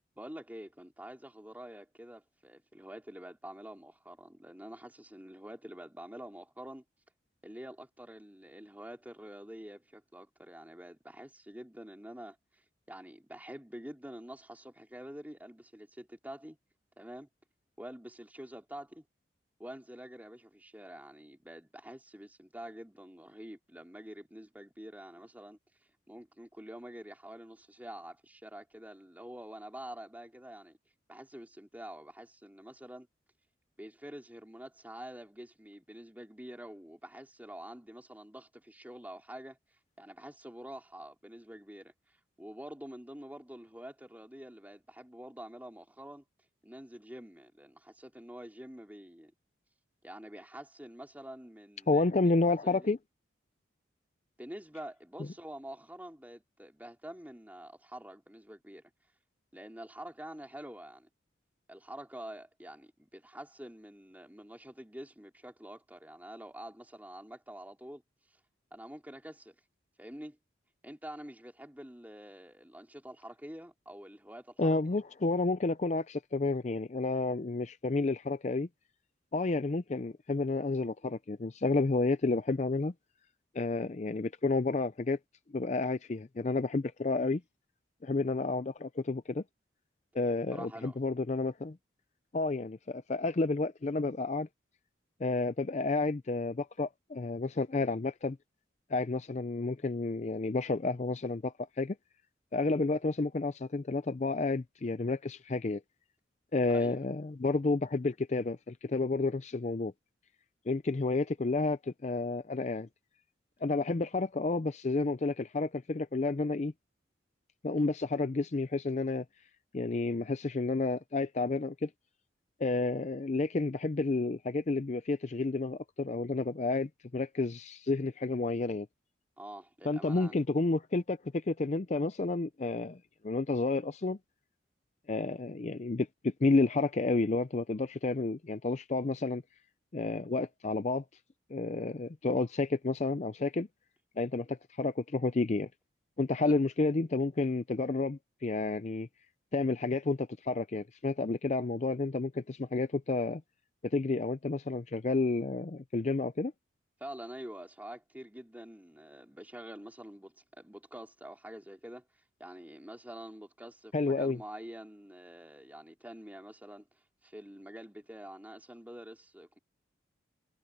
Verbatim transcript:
بقول لك ايه، كنت عايز اخد رايك كده في في الهوايات اللي بقت بعملها مؤخرا، لان انا حاسس ان الهوايات اللي بقت بعملها مؤخرا اللي هي الاكتر ال- الهوايات الرياضيه بشكل اكتر. يعني بقت بحس جدا ان انا يعني بحب جدا ان اصحى الصبح كده بدري، البس الهيدسيت بتاعتي، تمام، والبس الشوزه بتاعتي وانزل اجري يا باشا في الشارع. يعني بقت بحس باستمتاع جدا رهيب لما اجري بنسبة كبيرة. يعني مثلا ممكن كل يوم اجري حوالي نص ساعة في الشارع كده، اللي هو وانا بعرق بقى كده. يعني بحس باستمتاع، وبحس ان مثلا بيتفرز هرمونات سعادة في جسمي بنسبة كبيرة، وبحس لو عندي مثلا ضغط في الشغل أو حاجة يعني بحس براحة بنسبة كبيرة. وبرضه من ضمن برضه الهوايات الرياضية اللي بقيت بحب برضه أعملها مؤخرا إن أنزل جيم، لأن حسيت إن هو الجيم بي يعني بيحسن مثلا من هو انت من من النوع مزاجي. الحركي؟ بنسبة، بص، هو مؤخرا بقيت بهتم إن أتحرك بنسبة كبيرة، لأن الحركة يعني حلوة. يعني الحركة يعني بتحسن من من نشاط الجسم بشكل أكتر. يعني أنا لو قاعد مثلا على المكتب على طول أنا ممكن أكسل، فاهمني؟ أنت أنا مش بتحب ال- الأنشطة الحركية أو الهوايات آه الحركية؟ بص، هو انا ممكن اكون عكسك تماما. يعني انا مش بميل للحركه قوي. اه يعني ممكن احب ان انا انزل واتحرك يعني، بس اغلب هواياتي اللي بحب اعملها آه يعني بتكون عباره عن حاجات ببقى قاعد فيها. يعني انا بحب القراءه قوي، بحب ان انا اقعد اقرا كتب وكده. آه صراحة وبحب حلوة. برضو ان انا مثلا اه يعني ف- فاغلب الوقت اللي انا ببقى قاعد آه ببقى قاعد آه بقرا. آه مثلا قاعد على المكتب، قاعد مثلا ممكن يعني بشرب قهوه مثلا بقرا حاجه. فاغلب الوقت مثلا ممكن اقعد ساعتين ثلاثه اربعه قاعد يعني مركز في حاجه يعني. أيوه. آه برضو بحب الكتابة، فالكتابة برضو نفس الموضوع. يمكن هواياتي كلها بتبقى أنا قاعد. أنا بحب الحركة أه، بس زي ما قلت لك الحركة الفكرة كلها إن أنا إيه، بقوم بس أحرك جسمي بحيث إن أنا يعني ما أحسش إن أنا قاعد تعبان أو كده. آه لكن بحب الحاجات اللي بيبقى فيها تشغيل دماغ أكتر، أو اللي أنا ببقى قاعد مركز ذهني في حاجة معينة يعني. أه، فأنت للأمانة. ممكن تكون مشكلتك في فكرة إن أنت مثلا آه يعني من وأنت صغير أصلا آه يعني بت- بتميل للحركة قوي، اللي هو أنت ما تقدرش تعمل يعني ما تقدرش تقعد مثلا آه، وقت على بعض آه، تقعد ساكت مثلا او ساكن. لا انت محتاج تتحرك وتروح وتيجي يعني. وانت حل المشكله دي انت ممكن تجرب يعني تعمل حاجات وانت بتتحرك. يعني سمعت قبل كده عن موضوع ان انت ممكن تسمع حاجات وانت بتجري، او انت مثلا شغال آه، في الجيم او كده. فعلا ايوه، ساعات كتير جدا آه، بشغل مثلا بودس- بودكاست او حاجه زي كده. يعني مثلا بودكاست في حلو مجال قوي. معين، آه، يعني تنميه مثلا في المجال بتاعي. انا اصلا بدرس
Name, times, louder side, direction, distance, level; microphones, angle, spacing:
voice 1, 0.2-6.8 7.4-16.6 17.0-17.3 17.8-19.0 19.6-25.6 26.1-30.8 31.1-33.1 33.8-46.2 46.6-49.3 50.0-53.0 54.4-58.8 59.5-61.1 61.7-68.0 68.7-69.5 70.0-70.4 70.8-74.8 90.5-91.0 106.7-107.0 129.4-130.4 146.4-146.6 157.0-169.6, equal, 10° right, 3.9 m, -47 dB
voice 2, 51.9-53.0 74.6-78.7 79.3-82.9 83.5-85.2 85.5-87.4 88.0-89.4 90.1-91.8 92.3-94.5 95.2-98.4 98.9-102.0 102.5-105.8 106.5-109.9 110.7-112.9 113.6-116.7 117.6-119.2 119.7-121.9 122.6-128.9 129.9-133.0 133.2-134.2 135.1-139.4 139.9-141.0 141.5-143.7 144.2-145.7 146.2-149.1 149.5-153.4 153.8-156.5 163.9-164.4, left 3 dB, 35° left, 0.4 m, -30 dB
head